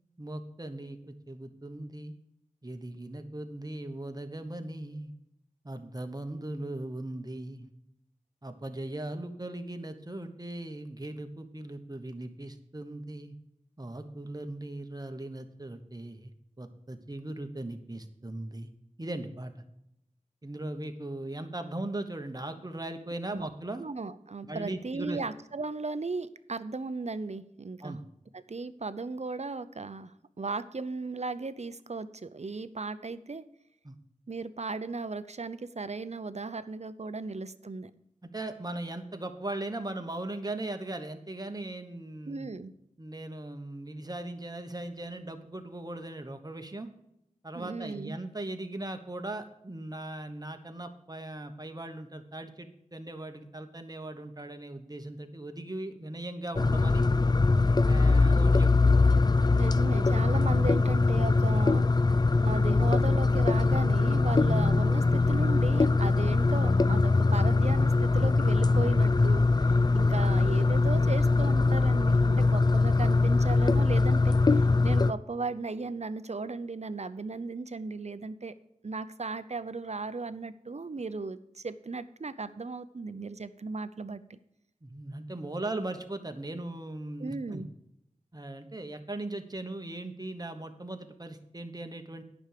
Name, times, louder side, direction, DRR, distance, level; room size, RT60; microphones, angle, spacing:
voice 1, 0.2-2.2 2.6-5.1 5.6-7.7 8.4-13.3 13.8-16.3 16.6-18.7 19.0-19.6 20.4-23.8 24.4-25.2 27.8-28.0 33.8-33.9 38.2-42.5 43.0-46.9 47.4-57.1 57.8-59.1 84.8-87.6 88.3-92.2, right 1 dB, 30° right, 6 dB, 1.2 m, -39 dB
voice 2, 23.8-28.0 28.3-33.4 34.3-37.9 42.3-42.7 47.6-48.2 59.5-61.8 62.4-78.5 78.8-84.4 87.2-87.7, right 3 dB, 55° right, 13 dB, 0.6 m, -36 dB
bathroom ambient, 56.6-75.1, left 3 dB, 30° left, 0.4 m, -22 dB
9.9 x 6.2 x 6.7 m, 0.81 s
wide cardioid pair, 45°, 13 cm